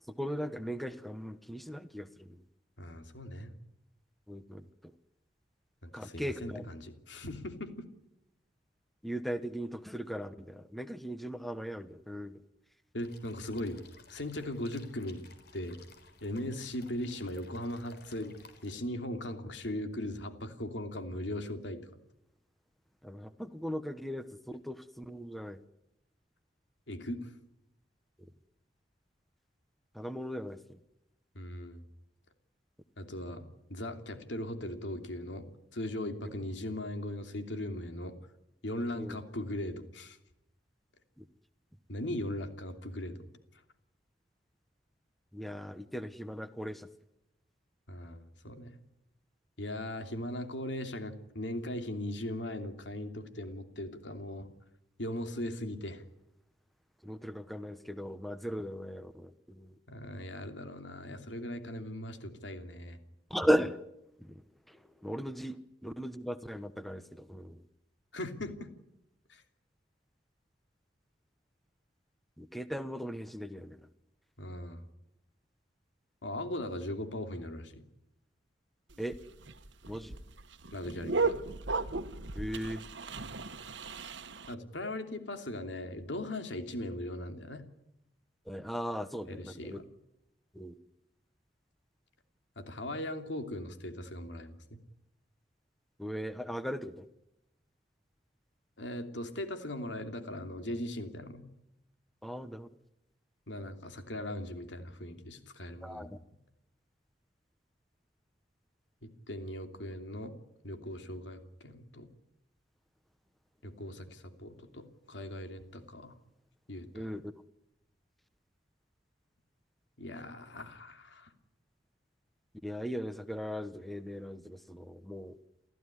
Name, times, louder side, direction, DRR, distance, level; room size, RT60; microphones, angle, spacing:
voice 1, 0.2-2.4 4.3-4.9 5.9-6.6 9.0-12.4 23.0-25.6 29.9-30.8 39.0-39.2 41.2-41.3 45.3-46.9 57.0-59.7 63.3-63.8 64.2-64.4 64.7-67.6 72.4-73.8 79.0-79.2 79.9-80.2 82.3-82.8 88.5-89.8 90.5-90.7 96.0-97.1 102.2-102.7 105.8-106.1 116.9-117.2 122.6-125.4, equal, ahead, 12 dB, 1.0 m, -37 dB
voice 2, 2.8-3.5 5.8-7.9 12.9-13.8 14.1-15.2 15.5-15.8 16.2-18.4 18.6-21.8 26.9-27.3 31.3-31.8 33.0-35.4 35.7-38.1 38.6-40.2 41.9-43.3 47.9-48.8 49.6-54.5 55.0-56.0 59.9-63.0 68.1-68.7 69.3-69.4 74.4-74.8 76.2-77.8 80.7-81.4 84.5-87.6 89.3-89.8 92.6-94.6 98.8-101.5 103.5-106.1 109.0-110.3 110.6-112.1 113.6-116.1 116.7-117.1 120.0-121.3, left 1 dB, 85° left, 7 dB, 2.9 m, -39 dB
sound 1, 13.0-18.7, left 4 dB, 60° left, 4.0 m, -57 dB
sound 2, 78.9-84.5, right 3 dB, 80° right, 1.3 m, -35 dB
30.0 x 14.0 x 9.9 m, 0.86 s
head